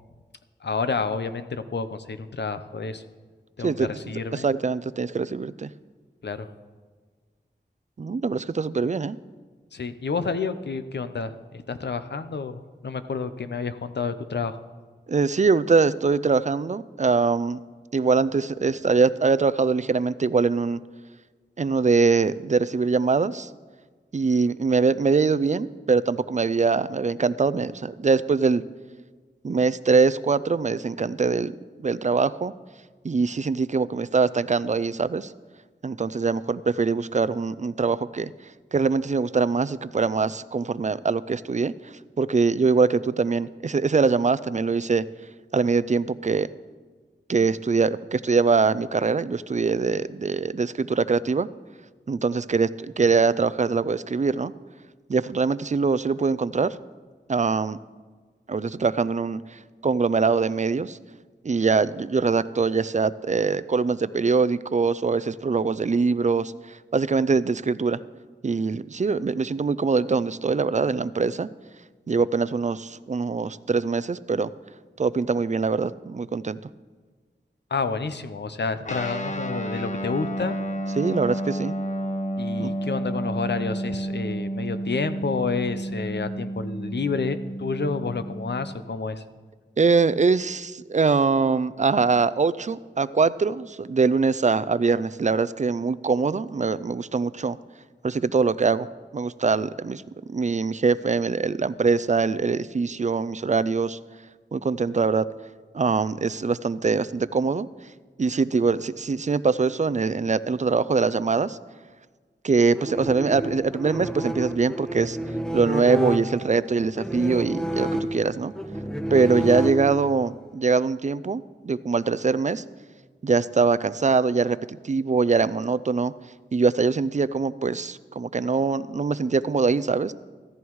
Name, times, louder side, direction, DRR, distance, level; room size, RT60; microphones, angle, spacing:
voice 1, 0.6-3.0 3.6-4.5 6.2-6.5 9.7-14.6 77.7-80.5 82.4-89.2, left 4 dB, 70° left, 11 dB, 0.7 m, -29 dB
voice 2, 4.3-5.7 8.0-9.2 15.1-17.6 17.9-20.8 21.6-23.5 24.1-28.6 29.4-31.5 31.8-32.5 33.0-35.3 35.8-38.3 38.7-45.0 45.5-46.5 47.3-51.5 52.1-54.5 55.1-56.8 57.3-57.8 58.5-61.0 61.4-68.0 68.4-71.5 72.1-74.5 75.0-76.6 81.0-81.7 82.6-82.7 89.8-97.6 98.0-98.9 99.1-100.0 100.3-104.0 104.5-105.3 105.7-107.7 108.2-111.6 112.4-115.2 115.5-118.5 119.1-122.6 123.2-126.1 126.5-130.1, right 4 dB, 40° right, 16 dB, 0.4 m, -23 dB
Guitar, 78.8-88.7, right 1 dB, 40° left, 1.0 m, -31 dB
sound 1, 112.7-120.2, equal, 5° left, 1.0 m, -30 dB
15.5 x 14.0 x 3.1 m, 1.5 s
wide cardioid pair, 60°, 19 cm